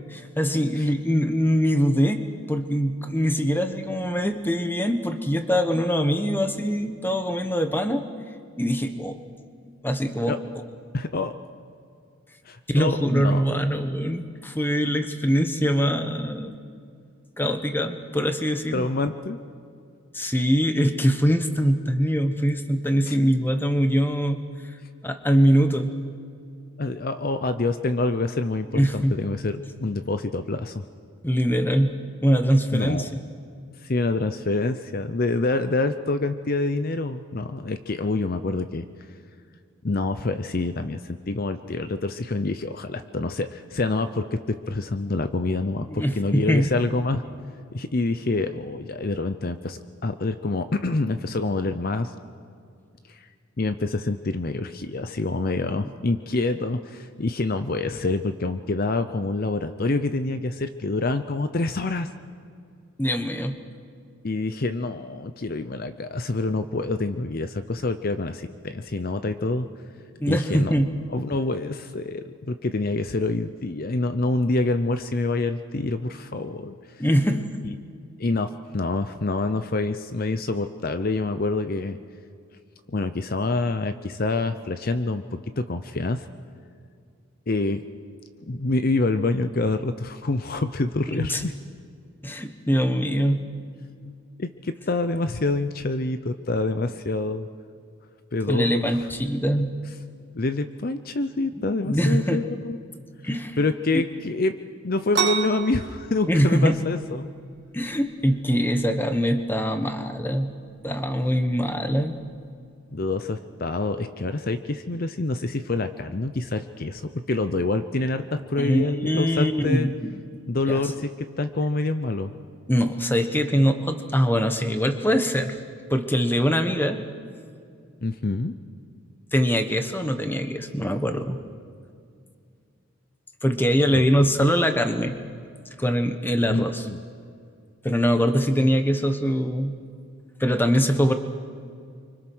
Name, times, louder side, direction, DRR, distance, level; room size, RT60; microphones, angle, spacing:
voice 1, 0.0-8.0 8.6-9.2 9.8-10.4 12.7-16.5 17.4-18.8 20.1-24.4 25.0-25.9 28.7-29.2 31.2-33.1 45.9-46.7 63.0-63.6 70.2-71.0 77.0-77.5 91.1-91.4 92.2-93.5 98.5-99.7 101.8-102.4 103.2-103.6 103.9-104.0 106.3-106.8 107.7-110.5 110.8-112.2 118.6-120.2 120.7-120.8 122.7-125.5 125.9-127.0 129.3-131.4 133.4-135.2 135.8-136.9 137.8-139.8 140.4-141.1, equal, 10° left, 7 dB, 1.2 m, -23 dB
voice 2, 10.9-11.3 12.5-13.4 18.7-19.4 23.1-23.2 26.8-30.8 32.7-33.0 33.8-38.9 39.8-47.2 47.7-52.1 53.1-53.3 53.6-62.1 64.2-69.7 70.2-70.7 71.1-76.8 78.2-82.0 82.9-85.2 85.6-86.3 87.5-87.8 88.5-91.5 94.0-94.1 94.4-97.5 98.3-99.1 100.3-102.8 103.6-104.5 104.8-107.3 112.9-119.9 120.5-121.1 121.4-122.3 128.0-128.5 136.5-137.0, left 2 dB, 45° left, 10 dB, 0.7 m, -26 dB
sound 1, 105.1-112.5, right 6 dB, 50° right, 1.6 m, -33 dB
30.0 x 24.5 x 6.2 m, 2.3 s
head